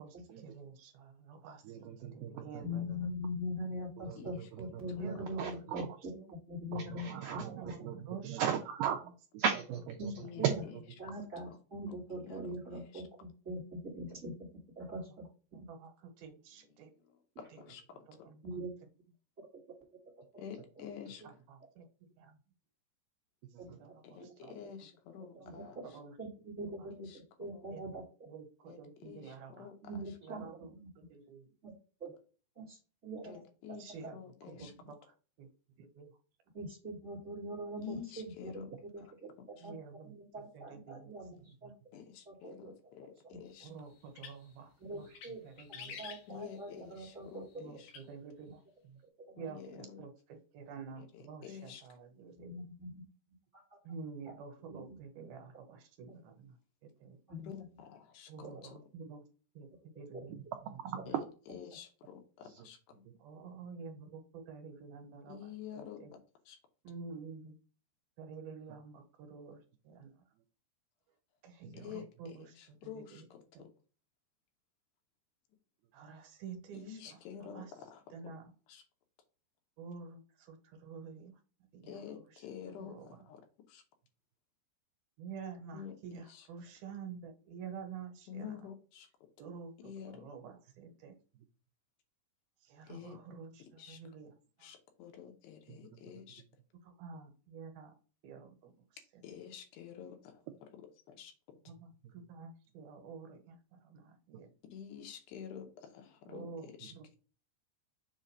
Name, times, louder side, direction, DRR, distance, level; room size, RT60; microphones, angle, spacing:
voice 1, 0.0-3.0 4.9-6.3 7.1-8.4 14.9-15.0 15.5-16.9 17.5-18.6 21.2-22.4 23.7-24.7 25.4-26.2 26.8-26.9 27.7-28.0 28.3-29.7 30.2-31.5 33.8-34.2 34.5-35.1 35.4-35.5 35.8-36.1 39.6-41.7 43.6-45.2 45.4-46.4 47.6-49.0 49.4-52.6 53.8-57.2 58.3-59.2 59.5-60.4 63.2-65.4 65.7-66.1 66.8-67.6 68.2-70.2 71.4-73.3 73.5-73.7 75.9-77.7 78.1-78.5 79.8-81.4 81.7-83.2 85.2-88.7 89.4-91.2 92.6-94.7 96.8-97.9 98.2-98.7 99.1-99.2 101.7-104.5 106.2-107.2, right 5 dB, 75° right, 5 dB, 2.7 m, -50 dB
voice 2, 1.6-2.8 4.0-5.9 6.7-9.0 9.3-10.8 23.5-23.8 60.3-60.4 62.4-62.7 63.1-63.2 71.5-71.8 95.7-96.0, right 8 dB, 90° right, 4 dB, 1.9 m, -38 dB
voice 3, 2.6-6.1 6.5-7.1 7.3-7.7 10.0-10.6 11.0-14.3 14.7-15.2 15.5-15.7 18.4-18.7 19.4-19.5 23.6-23.7 24.2-24.3 25.3-25.8 26.2-28.0 29.8-30.4 30.7-30.9 31.6-31.7 32.0-32.1 32.5-33.4 33.7-34.1 36.5-39.7 40.0-41.7 42.2-42.7 43.2-43.4 44.8-45.4 45.8-47.4 47.7-47.8 52.3-53.0 53.5-53.8 54.9-55.0 57.3-57.5 58.4-58.6 60.1-60.2, equal, 35° right, -2 dB, 1.2 m, -43 dB
voice 4, 5.0-5.3 10.2-10.4 11.1-11.6 12.3-12.5 12.9-13.0 17.4-18.3 20.4-21.2 24.0-25.8 26.9-27.2 27.5-27.7 28.7-30.0 30.3-30.5 33.2-34.7 37.8-39.1 39.6-39.7 41.9-43.7 46.3-47.9 49.4-50.0 51.1-51.8 57.4-58.8 61.1-61.2 61.5-63.0 65.3-66.2 66.5-66.6 71.7-73.7 76.7-78.0 78.7-78.8 81.8-83.4 83.7-83.8 85.7-85.9 86.3-86.5 88.3-89.1 89.8-90.3 92.9-93.2 93.8-94.0 94.6-96.4 99.2-100.4 100.7-100.8 101.1-101.3 104.6-106.5 106.8-106.9, left 8 dB, 85° left, 4 dB, 3.3 m, -49 dB
sound 1, 44.0-44.6 45.0-45.3 45.6-46.7 47.9-48.0, left 6 dB, 65° left, 3.6 m, -47 dB
7.1 x 2.5 x 5.5 m, 0.36 s
omnidirectional pair, 4.7 m